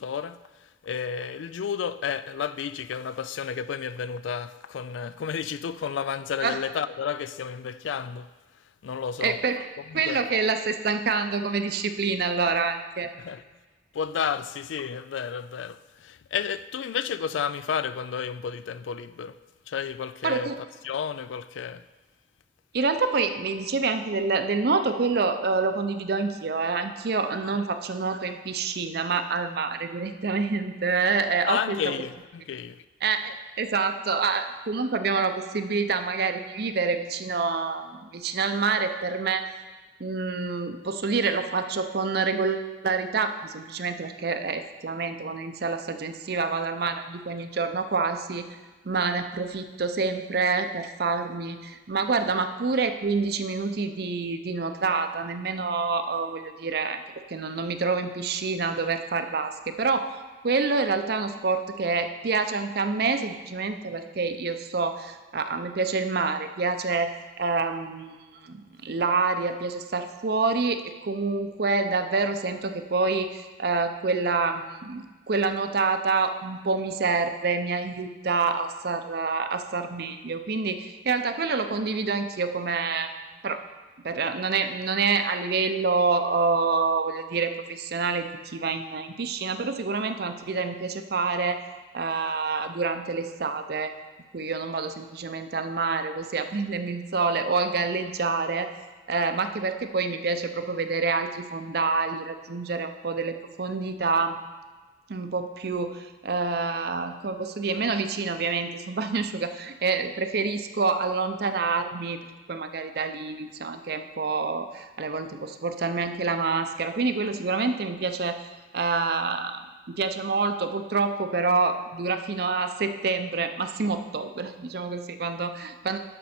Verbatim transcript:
tuttora. E il judo e la bici, che è una passione che poi mi è venuta con, come dici tu, con l'avanzare dell'età, però che stiamo invecchiando, non lo so. È per Comunque, quello che la stai stancando come disciplina, allora anche. può darsi, sì, è vero, è vero. E e tu invece cosa ami fare quando hai un po' di tempo libero? C'hai Guarda, qualche tu passione, qualche... In realtà poi mi dicevi anche del, del nuoto, quello eh, lo condivido anch'io, eh. Anch'io non faccio nuoto in piscina, ma al mare direttamente. eh, eh, ho Anche questa io, anche possibilità. io. Eh, esatto, ah, comunque abbiamo la possibilità magari di vivere vicino, vicino al mare. Per me, mm, posso dire, lo faccio con regolarità, semplicemente perché eh, effettivamente quando inizia la stagione estiva vado al mare, non dico ogni giorno quasi, ma ne approfitto sempre per farmi, ma guarda, ma pure quindici minuti di, di nuotata, nemmeno, oh, voglio dire, anche perché non, non mi trovo in piscina a dover fare basket, però quello in realtà è uno sport che piace anche a me, semplicemente perché io so, a, a me piace il mare, piace ehm, l'aria, piace star fuori, e comunque davvero sento che poi eh, quella, quella nuotata un po' mi serve, mi aiuta a star, a star meglio. Quindi in realtà quello lo condivido anch'io come, però per- non è, non è a livello, oh, voglio dire, professionale di chi va in, in piscina, però sicuramente è un'attività che mi piace fare eh, durante l'estate, in cui io non vado semplicemente al mare così a prendermi il sole o a galleggiare, eh, ma anche perché poi mi piace proprio vedere altri fondali, raggiungere un po' delle profondità un po' più, eh, come posso dire, meno vicino ovviamente sul bagnasciuga, e preferisco allontanarmi, perché poi magari da lì inizio anche un po', alle volte posso portarmi anche la maschera, quindi quello sicuramente mi piace, eh, mi piace molto. Purtroppo però dura fino a settembre, massimo ottobre, diciamo così, quando, quando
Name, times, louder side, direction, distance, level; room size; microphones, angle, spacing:
voice 1, 0.0-8.3 8.8-9.4 9.9-10.2 13.2-13.4 13.9-19.4 19.7-20.5 20.8-21.8 27.4-27.7 31.5-32.8, left 7 dB, 80° left, 0.3 m, -31 dB
voice 2, 9.2-9.6 9.9-13.1 20.2-20.6 22.7-31.8 33.0-39.5 40.0-48.5 48.8-57.0 57.3-60.1 60.4-83.1 83.4-83.6 84.0-91.6 91.9-93.9 94.3-98.7 99.1-104.4 105.1-112.2 112.5-118.4 118.7-119.6 119.9-126.0, right 4 dB, 55° right, 0.6 m, -27 dB
12.0 x 5.3 x 4.3 m
head